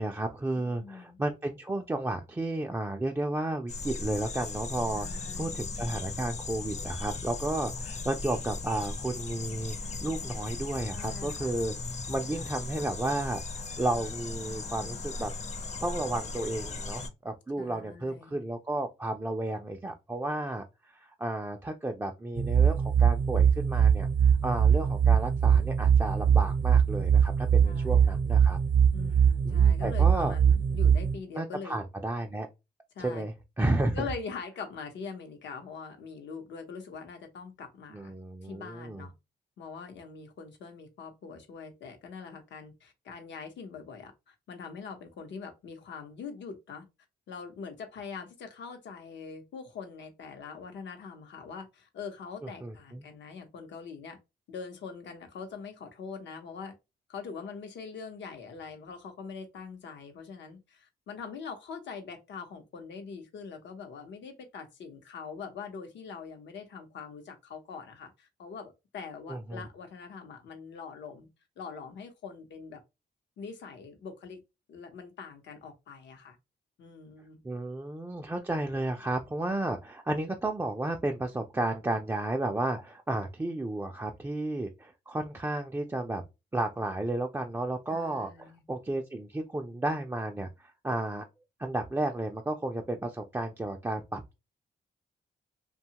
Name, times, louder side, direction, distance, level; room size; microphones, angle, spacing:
voice 1, 0.0-11.7 12.1-15.3 15.8-24.1 24.4-28.6 29.5-30.3 31.3-32.5 33.0-34.0 37.9-39.1 52.6-53.0 69.3-69.7 77.4-86.2 86.5-91.2 91.6-94.4, right 2 dB, 15° right, 0.4 m, -32 dB
voice 2, 0.5-1.2 4.9-5.6 10.9-11.6 17.6-18.4 27.6-28.1 28.9-31.8 32.9-33.3 33.9-38.1 38.4-39.1 39.6-46.9 47.3-54.2 54.5-56.7 57.1-71.3 71.6-72.8 73.4-74.4 74.7-76.4 76.8-77.4 87.9-88.6, left 5 dB, 80° left, 0.8 m, -43 dB
sound 1, 3.7-17.1, left 3 dB, 40° left, 0.6 m, -37 dB
sound 2, 22.4-31.1, right 7 dB, 50° right, 0.7 m, -22 dB
2.7 x 2.2 x 2.8 m
cardioid pair, 80°, 19 cm